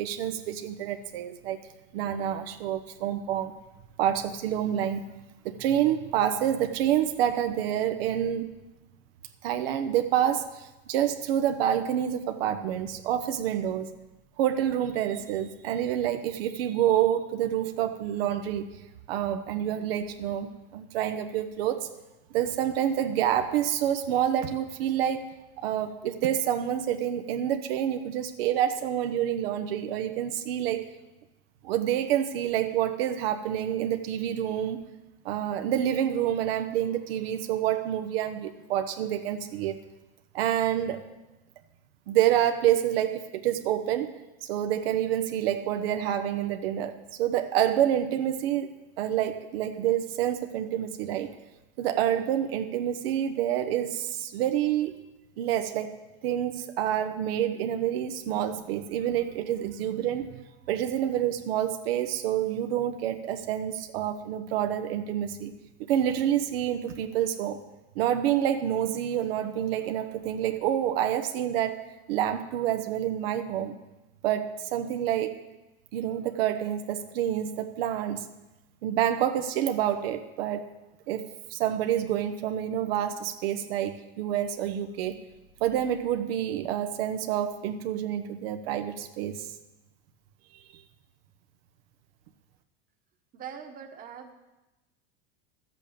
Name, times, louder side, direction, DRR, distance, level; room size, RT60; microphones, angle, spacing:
voice 1, 0.0-1.6 1.9-3.5 4.0-5.0 5.4-8.5 9.4-13.9 14.4-18.7 19.1-21.9 22.3-30.9 31.6-34.8 35.2-39.8 40.3-41.0 42.1-44.1 44.4-48.7 49.0-51.3 51.8-54.9 55.4-56.0 56.2-60.4 60.7-65.5 65.9-67.6 67.9-73.7 74.2-75.3 75.9-78.2 78.8-80.7 81.1-85.2 85.6-89.5 90.5-90.6, right 10 dB, 75° right, 6 dB, 1.0 m, -28 dB
voice 2, 93.3-94.3, right 8 dB, 30° right, 4 dB, 1.3 m, -42 dB
12.0 x 8.2 x 7.0 m, 1.0 s
supercardioid pair, 145°, 30 cm